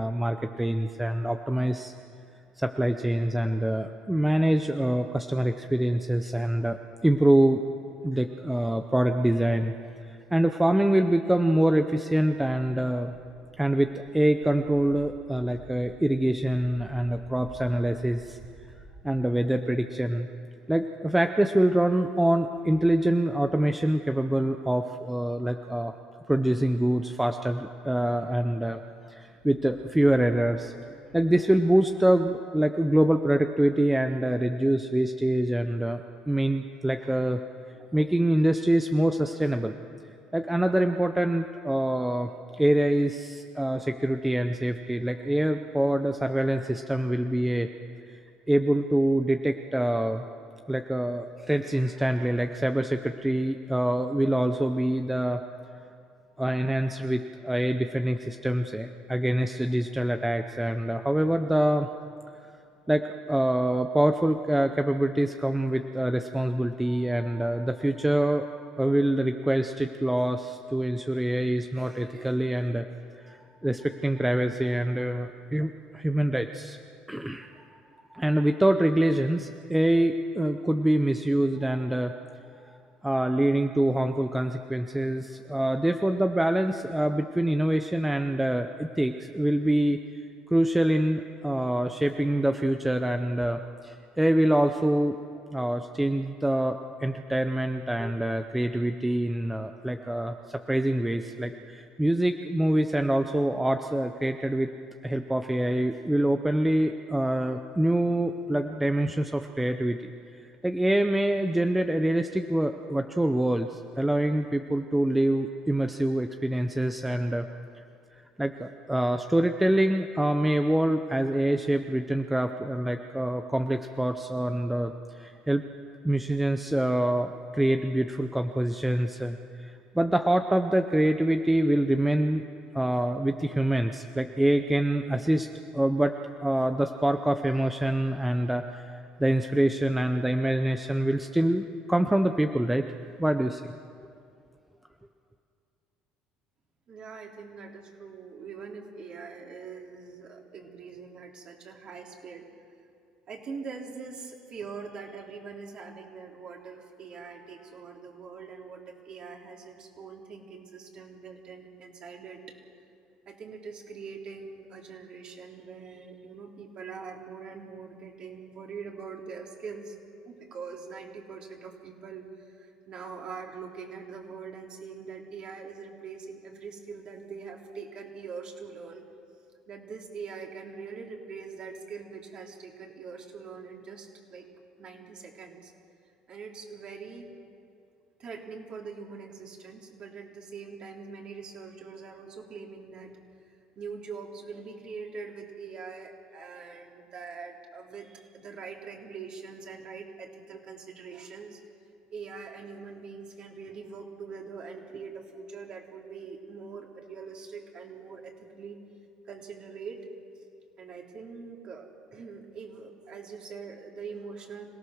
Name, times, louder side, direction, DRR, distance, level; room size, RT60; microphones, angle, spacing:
voice 1, 0.0-1.9 2.6-6.8 7.0-7.6 8.0-9.7 10.3-13.2 13.6-18.4 19.0-20.3 20.7-25.9 26.3-28.8 29.1-30.7 31.1-36.0 36.3-37.4 37.9-39.8 40.3-42.3 42.6-47.7 48.1-48.2 48.5-50.2 50.7-55.4 56.4-61.9 62.9-72.9 73.2-76.8 77.1-77.5 78.1-82.1 83.0-90.0 90.5-95.2 95.5-104.7 105.0-110.1 110.6-117.5 118.4-125.6 126.0-132.4 132.7-135.5 135.7-136.1 136.4-142.9 143.2-143.7, right 1 dB, 5° right, 6 dB, 0.6 m, -25 dB
sound 1, 9.9-10.0 10.8-11.4 12.6-18.9, right 4 dB, 80° right, 7.0 m, -51 dB
voice 2, 146.9-152.4 153.3-162.5 163.3-169.9 170.3-179.1 179.7-184.5 184.8-185.7 186.3-187.3 188.2-193.1 193.8-201.6 202.1-208.8 209.3-210.1 210.8-214.7, right 5 dB, 40° right, 1 dB, 3.2 m, -43 dB
26.5 x 17.5 x 6.5 m, 2.4 s
cardioid pair, 150°, 2 cm